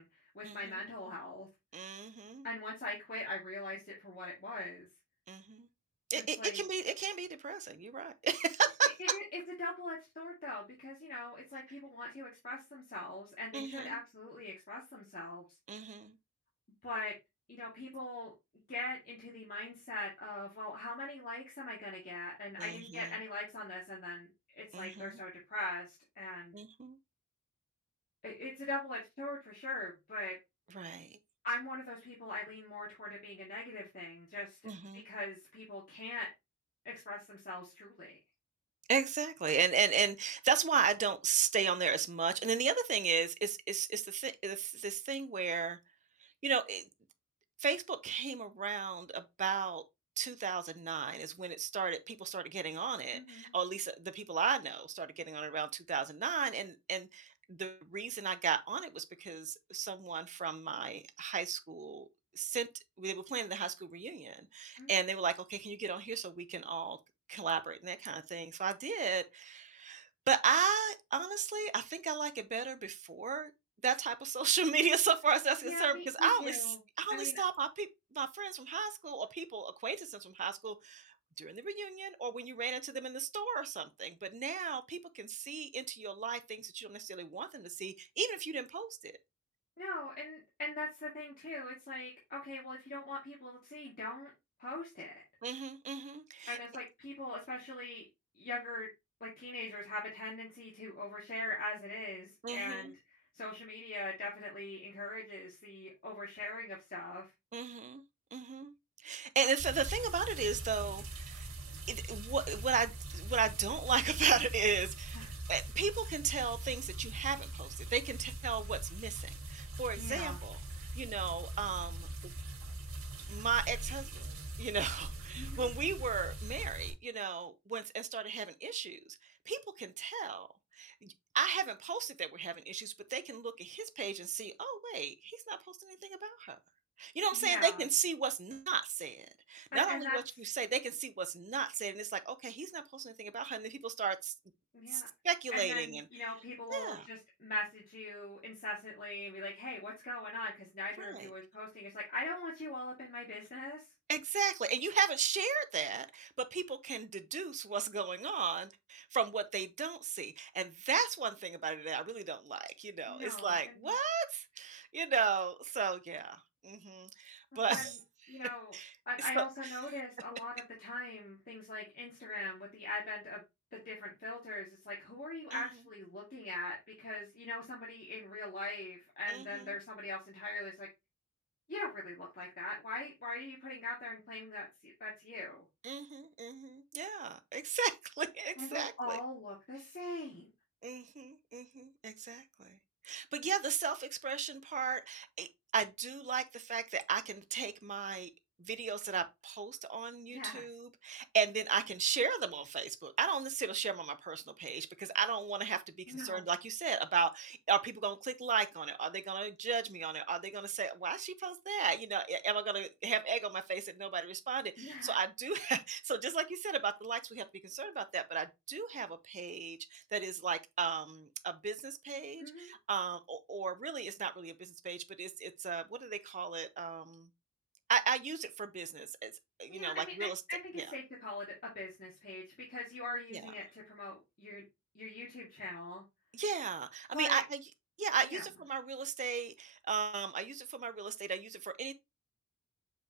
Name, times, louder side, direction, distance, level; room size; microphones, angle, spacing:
voice 1, 0.0-1.5 2.4-4.9 6.1-6.6 9.0-15.4 16.8-17.1 17.5-18.3 18.7-24.3 24.6-26.5 28.2-30.4 31.4-34.6 34.9-36.3 36.8-38.2 53.1-53.5 64.8-64.9 75.6-76.8 77.1-77.4 89.8-94.3 94.6-95.1 96.5-98.0 98.4-98.9 99.2-102.9 103.3-107.3 115.1-115.3 120.0-120.4 125.4-125.6 137.3-137.8 139.7-140.2 144.7-145.1 145.5-153.9 163.1-163.9 167.7-168.0 168.3-168.8 169.1-173.4 173.7-180.9 181.7-185.6 188.6-190.5 200.3-200.7 206.1-206.4 214.8-215.2 222.4-222.7 229.7-234.6 234.9-236.0 237.1-237.4 238.2-238.4, left 2 dB, 45° left, 2.2 m, -42 dB
voice 2, 1.7-2.4 5.3-5.7 6.1-8.9 13.5-14.0 15.7-16.1 22.6-23.1 24.7-25.2 26.5-27.0 30.7-31.2 34.6-35.0 38.9-45.8 46.4-46.9 47.6-49.8 50.2-62.1 62.3-62.7 63.0-67.0 67.3-73.5 73.8-77.9 78.1-89.1 95.4-96.6 102.4-102.9 107.5-108.0 108.3-108.7 109.0-111.5 111.9-120.6 121.0-122.1 123.3-124.3 124.6-129.0 129.5-130.5 130.8-136.6 137.0-144.3 144.9-146.0 146.7-147.0 151.0-151.2 154.1-166.4 166.6-167.9 168.3-168.4 168.7-168.9 169.3-169.4 175.5-175.6 179.3-179.5 185.8-189.2 190.8-192.8 193.0-195.5 195.7-198.3 198.6-205.8 206.1-227.3 227.9-229.3 229.6-230.4 230.8-230.9 233.3-233.4 236.3-237.6 238.0-241.9, right 6 dB, 35° right, 0.7 m, -35 dB
sound 1, 109.6-126.9, right 1 dB, 80° right, 1.9 m, -42 dB
6.7 x 4.9 x 2.9 m
head